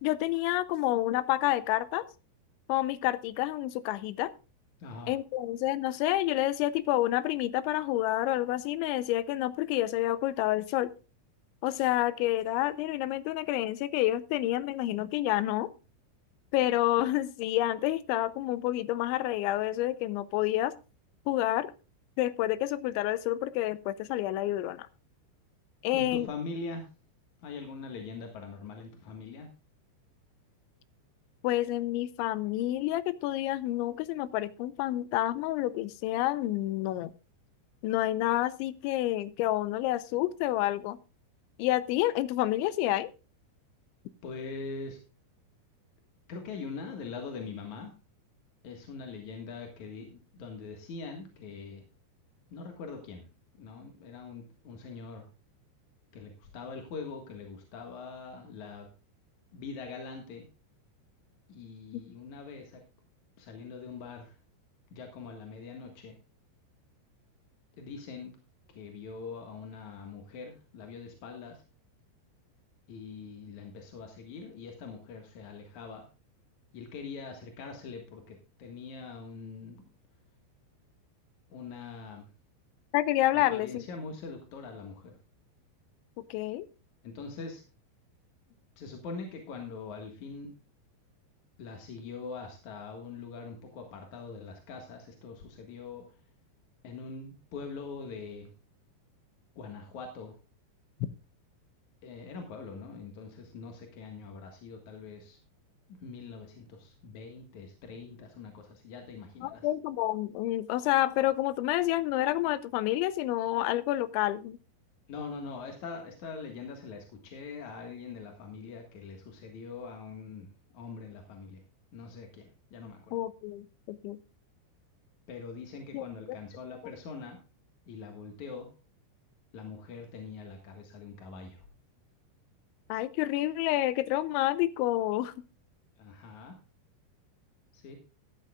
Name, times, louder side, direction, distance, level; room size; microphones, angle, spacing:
voice 1, 0.0-2.1 2.7-4.3 5.1-10.9 11.6-15.7 16.5-20.7 21.3-21.7 22.2-24.9 25.8-26.3 31.4-37.1 37.8-41.0 41.6-43.1 82.9-83.8 86.3-86.7 109.4-114.6 123.1-124.2 125.9-126.0 132.9-135.3, left 15 dB, 85° left, 3.0 m, -29 dB
voice 2, 4.8-5.1 25.9-26.8 27.4-29.5 44.2-45.0 46.3-47.9 48.6-51.8 52.5-53.2 53.6-55.3 56.1-58.9 59.5-60.4 61.5-62.8 63.4-64.3 64.9-66.1 67.8-68.3 68.7-71.6 72.9-76.0 76.7-79.8 81.5-82.3 83.3-85.2 87.0-87.6 88.8-90.5 91.6-96.0 96.8-98.5 99.6-100.3 102.0-105.4 106.0-109.7 115.1-120.5 120.7-121.6 121.9-122.4 122.7-123.2 125.3-127.4 127.9-128.7 129.5-131.7 136.0-136.6 137.7-138.0, left 4 dB, 55° left, 2.3 m, -43 dB
15.0 x 12.5 x 2.4 m
omnidirectional pair, 5.3 m